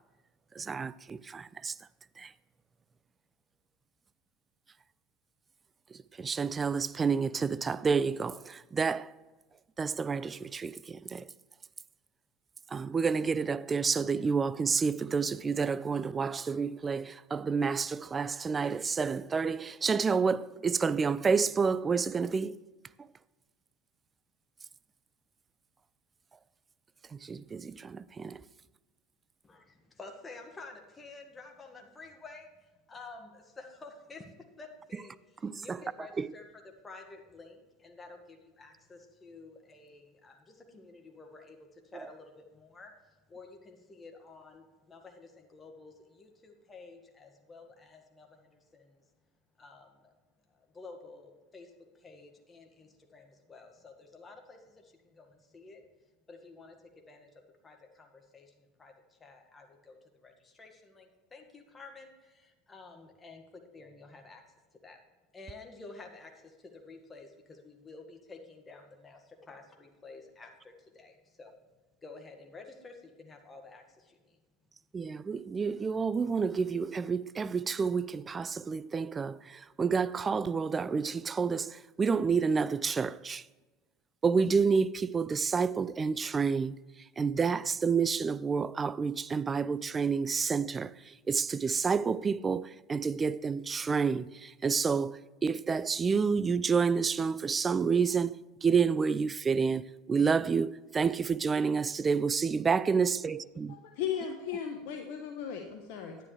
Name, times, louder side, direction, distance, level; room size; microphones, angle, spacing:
voice 1, 0.5-1.8 2.2-2.3 5.9-9.1 9.8-11.3 12.7-22.6 27.1-28.4 35.4-35.8 36.2-36.3 41.9-42.1 74.9-83.5 84.2-86.8 87.2-103.8, right 5 dB, 25° right, 0.4 m, -29 dB
voice 2, 29.4-42.9 43.3-49.0 49.6-50.1 50.5-55.8 56.3-56.8 57.1-57.3 57.6-64.4 64.8-65.0 65.3-71.6 72.0-74.4, left 3 dB, 20° left, 1.7 m, -51 dB
voice 3, 103.9-106.2, left 8 dB, 65° left, 1.1 m, -36 dB
10.5 x 10.0 x 3.3 m
hypercardioid pair, 80°, 0 cm